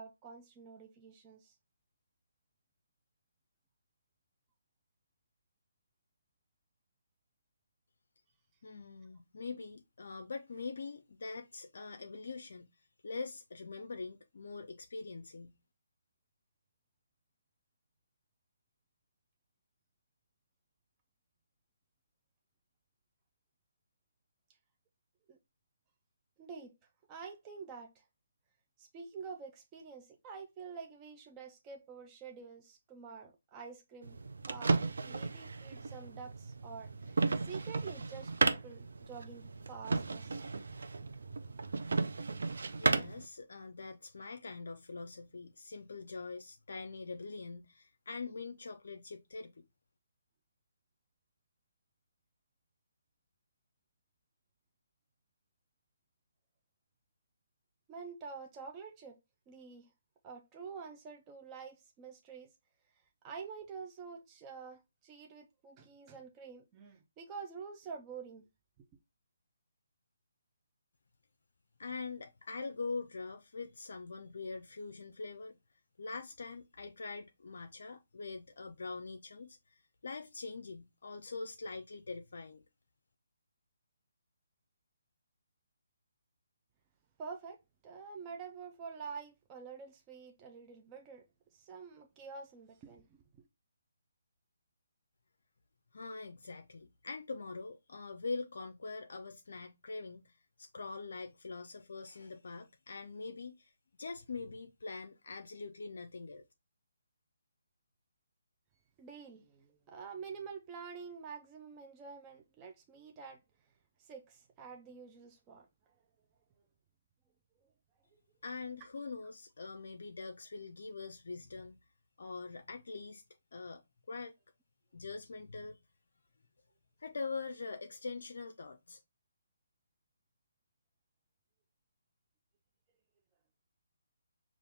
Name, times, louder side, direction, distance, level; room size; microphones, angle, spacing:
voice 1, 0.0-1.6 25.3-25.4 26.4-26.7 27.1-28.0 28.8-34.2 34.5-40.5 57.9-59.2 59.5-59.9 60.2-62.5 62.9-68.4 87.2-87.6 87.8-93.2 109.0-113.4 114.0-115.7 117.6-117.7, right 5 dB, 20° right, 0.5 m, -48 dB
voice 2, 8.6-12.7 13.0-15.6 42.8-49.6 71.8-75.6 76.0-82.6 95.9-103.7 104.0-106.4 118.4-121.8 122.2-123.2 123.5-124.3 124.9-125.8 127.0-129.0, left 4 dB, 65° left, 0.4 m, -43 dB
sound 1, 34.0-43.3, right 3 dB, 70° right, 0.6 m, -34 dB
5.3 x 2.5 x 3.4 m
figure-of-eight pair, 145°, 0 cm